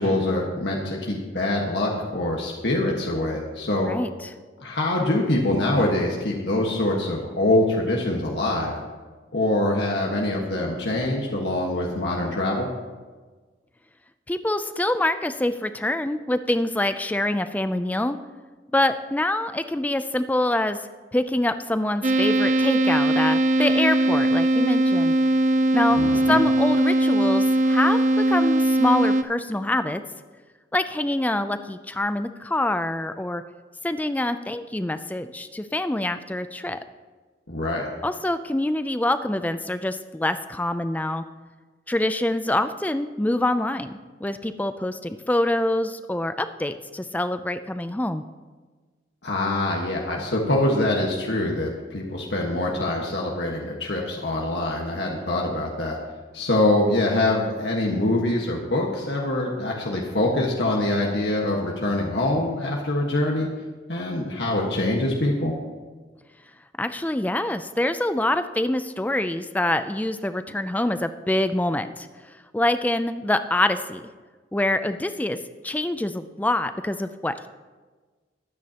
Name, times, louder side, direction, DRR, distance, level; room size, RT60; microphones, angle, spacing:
voice 1, 0.0-3.9 4.6-8.7 9.3-12.7 25.9-26.4 37.5-37.9 49.2-56.0 56.3-63.5 63.9-65.5, left 1 dB, 65° left, -2 dB, 1.5 m, -24 dB
voice 2, 3.9-4.3 14.3-18.2 18.7-20.8 21.1-25.1 25.7-26.0 26.3-30.0 30.7-33.4 33.8-36.8 38.0-41.2 41.9-48.2 66.8-72.1 72.5-74.1 74.5-77.5, left 1 dB, 10° left, 10 dB, 0.4 m, -25 dB
sound 1, 22.0-29.2, right 1 dB, 40° right, 0.6 m, -20 dB
22.0 x 9.5 x 2.9 m, 1.4 s
head